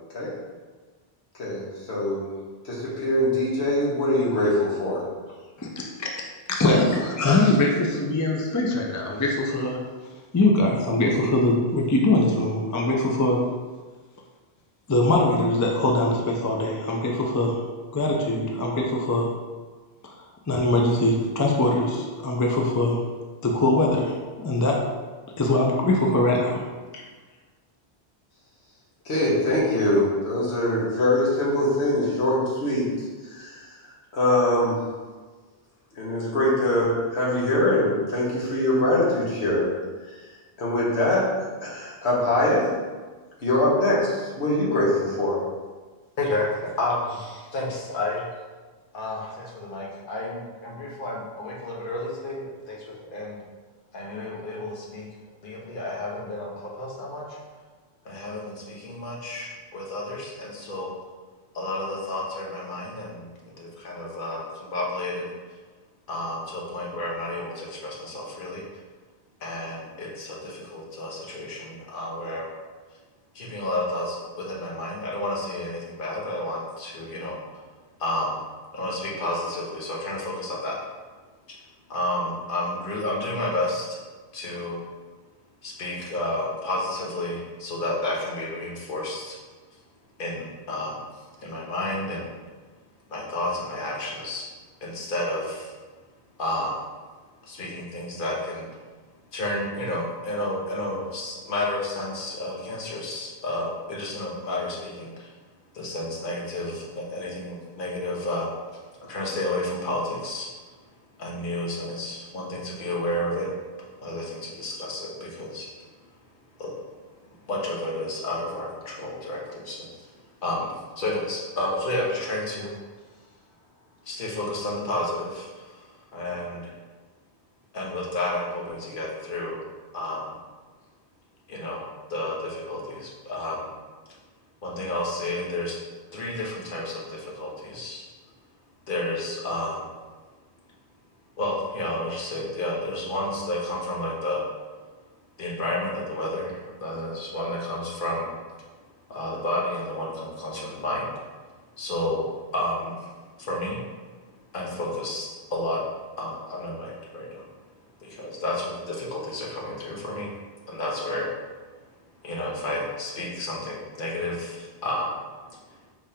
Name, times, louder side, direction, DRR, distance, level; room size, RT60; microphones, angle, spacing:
voice 1, 1.4-2.2 2.6-5.0 29.0-32.8 33.3-33.6 34.1-34.8 35.9-39.7 40.6-41.2 41.6-42.7 43.4-45.4, left 1 dB, 75° left, -6 dB, 1.5 m, -23 dB
voice 2, 6.5-9.8 10.3-13.4 14.9-17.6 17.9-19.3 20.0-20.2 20.5-23.0 23.4-24.8 25.4-26.6 26.9-27.0, left 2 dB, 30° left, 0 dB, 0.3 m, -22 dB
voice 3, 46.2-47.2 47.5-48.3 48.9-53.4 53.9-55.1 55.4-57.4 58.0-60.9 61.5-65.3 66.1-68.6 69.4-72.5 73.3-77.4 78.0-78.4 78.7-80.8 81.5-81.6 81.9-84.0 84.3-84.8 85.6-89.4 90.2-92.3 93.1-94.5 94.8-95.7 96.4-96.8 97.4-98.7 99.3-105.3 105.7-110.5 111.2-113.5 114.0-115.7 116.6-116.7 117.3-120.1 120.4-122.7 124.0-126.7 127.7-129.6 129.9-130.4 131.5-133.7 134.6-135.8 136.1-138.1 138.9-139.9 141.4-144.5 145.4-148.3 149.1-151.1 151.8-152.3 152.5-153.1 153.3-153.8 154.5-155.8 156.2-157.5 158.0-160.3 160.6-161.3 162.2-165.2 165.5-165.6, left 1 dB, 55° left, -3 dB, 1.0 m, -31 dB
5.0 x 3.5 x 2.8 m, 1.3 s
omnidirectional pair, 1.1 m